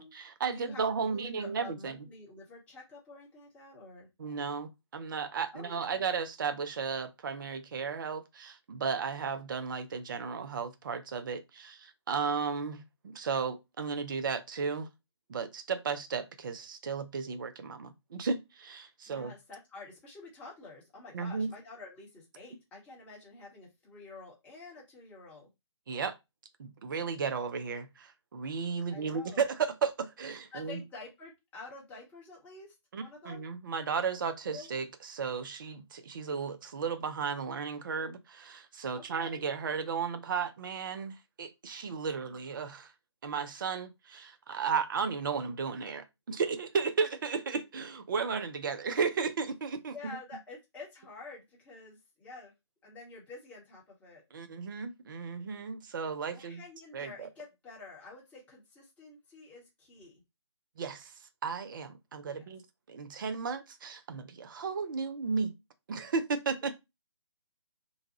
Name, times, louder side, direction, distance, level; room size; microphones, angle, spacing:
voice 1, 0.0-2.0 4.2-14.9 15.3-19.3 21.1-21.5 25.9-26.2 26.6-30.8 32.9-42.9 43.2-50.0 54.3-56.6 56.9-57.3 60.8-61.1 61.4-62.6 62.9-65.5 65.9-66.7, right 5 dB, 45° right, 0.4 m, -34 dB
voice 2, 0.5-4.1 5.5-6.0 19.1-25.5 28.9-29.4 30.5-33.4 34.4-34.8 39.0-39.4 42.2-42.4 47.0-47.1 49.9-52.5 52.8-54.2 56.3-60.2 62.3-62.5 66.6-66.7, left 3 dB, 10° left, 0.9 m, -49 dB
2.6 x 2.2 x 2.8 m
figure-of-eight pair, 140°, 15 cm